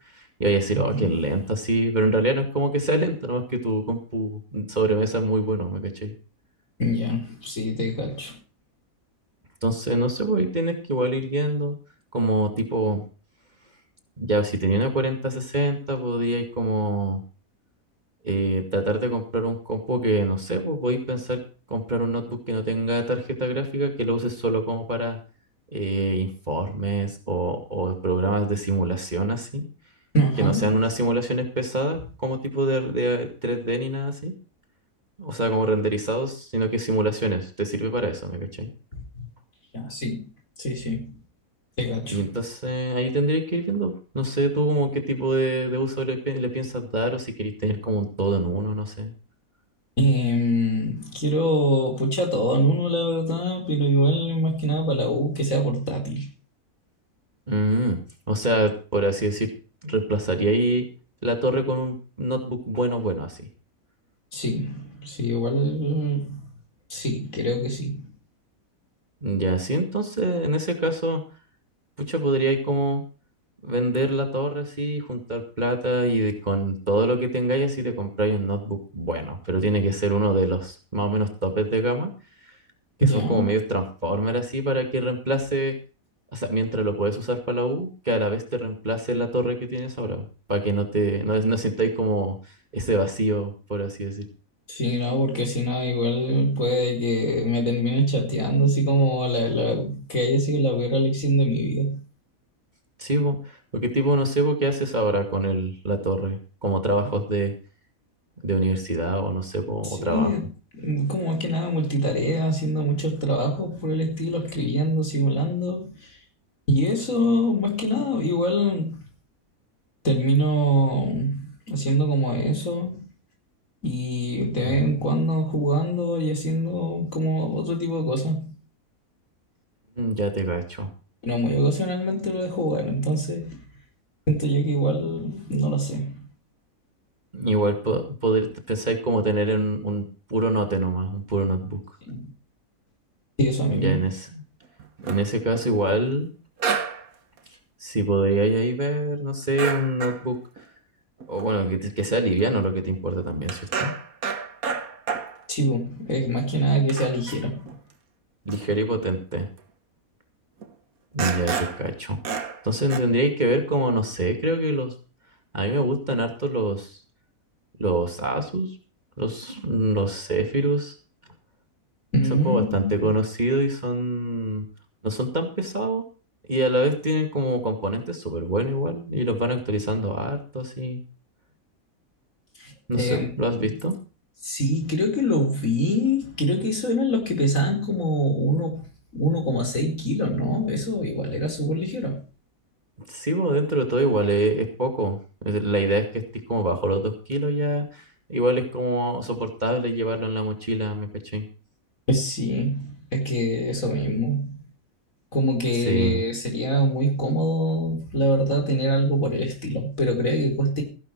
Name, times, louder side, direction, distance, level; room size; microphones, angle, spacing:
voice 1, 0.1-6.1 9.6-11.8 12.1-13.0 14.2-17.2 18.2-21.4 21.7-25.2 25.7-29.7 30.4-34.3 35.2-38.7 42.1-49.1 57.5-58.0 58.3-59.5 59.8-60.8 61.2-63.5 69.2-71.2 72.1-73.0 73.6-82.1 83.1-85.8 86.3-92.4 92.7-94.2 103.0-107.5 108.4-110.3 124.7-124.9 130.0-130.9 137.3-140.0 140.3-141.8 143.6-144.4 145.1-146.3 147.8-150.4 151.3-153.9 158.5-159.5 161.1-162.2 162.6-164.9 165.5-167.0 167.8-168.7 169.2-170.9 172.4-174.6 175.0-176.0 176.5-181.0 182.9-183.9 193.1-195.2 195.4-196.2 196.5-198.0 198.3-201.4 205.9-206.2, right 1 dB, 30° right, 2.4 m, -25 dB
voice 2, 0.7-1.2 6.8-8.4 30.1-30.8 38.9-39.3 39.7-40.3 40.6-41.1 41.8-42.3 50.0-56.3 64.3-66.4 66.9-68.1 83.0-83.6 94.7-102.0 109.8-110.5 110.7-116.2 116.7-119.0 120.0-123.1 123.8-128.5 131.2-133.6 134.3-136.3 142.1-142.2 143.4-144.0 155.5-157.8 172.1-173.1 182.6-183.3 183.6-183.8 184.4-188.9 189.1-192.2 202.1-204.6 205.3-210.8, equal, 60° left, 4.9 m, -24 dB
sound 1, 144.8-146.0 146.6-147.1 147.4-147.5 149.6-150.3 150.6-150.7 151.2-151.5 152.1-152.2 152.4-152.6 152.9-155.4 156.1-156.2 156.6-156.7 156.9-157.7 158.5-158.7 159.6-159.7 160.6-160.7 161.2-161.9 162.2-162.6 162.9-163.0, right 6 dB, 70° right, 1.8 m, -30 dB
15.5 x 11.0 x 4.6 m
omnidirectional pair, 1.6 m